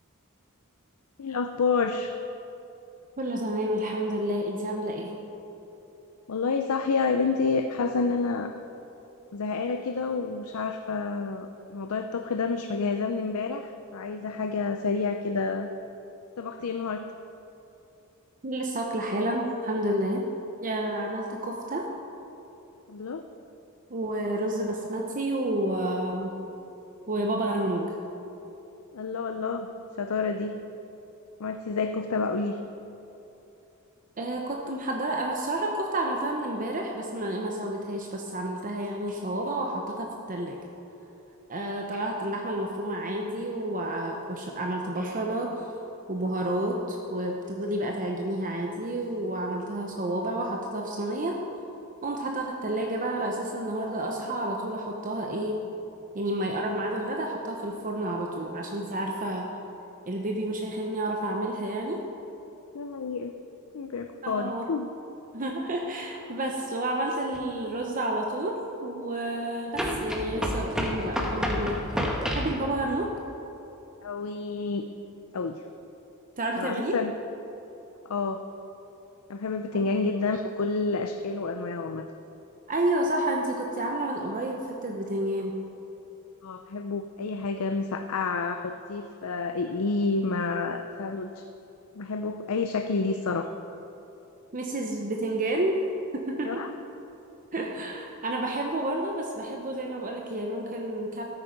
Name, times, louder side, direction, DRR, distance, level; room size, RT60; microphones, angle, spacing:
voice 1, 1.2-2.2 6.3-8.5 9.3-15.7 16.4-17.1 22.9-23.2 28.9-29.7 30.0-30.6 31.4-32.5 62.7-63.4 63.7-64.9 74.0-74.9 75.3-75.6 76.6-77.1 78.0-78.4 79.3-82.1 86.4-91.5 91.9-93.5 96.4-96.7, left 4 dB, 80° left, 7 dB, 0.5 m, -29 dB
voice 2, 3.2-5.1 18.4-20.3 20.6-21.9 23.9-26.3 27.1-28.0 34.2-40.7 41.5-45.7 46.1-51.4 52.0-55.6 56.1-59.5 60.1-62.0 64.2-64.6 65.3-72.1 72.3-73.2 76.4-76.9 82.7-85.6 94.5-95.8 96.1-96.6 97.5-101.3, right 1 dB, 40° right, 1 dB, 0.9 m, -30 dB
sound 1, 67.3-67.4 69.7-72.6, equal, 5° right, 1.2 m, -29 dB
13.0 x 9.0 x 5.2 m, 3.0 s
head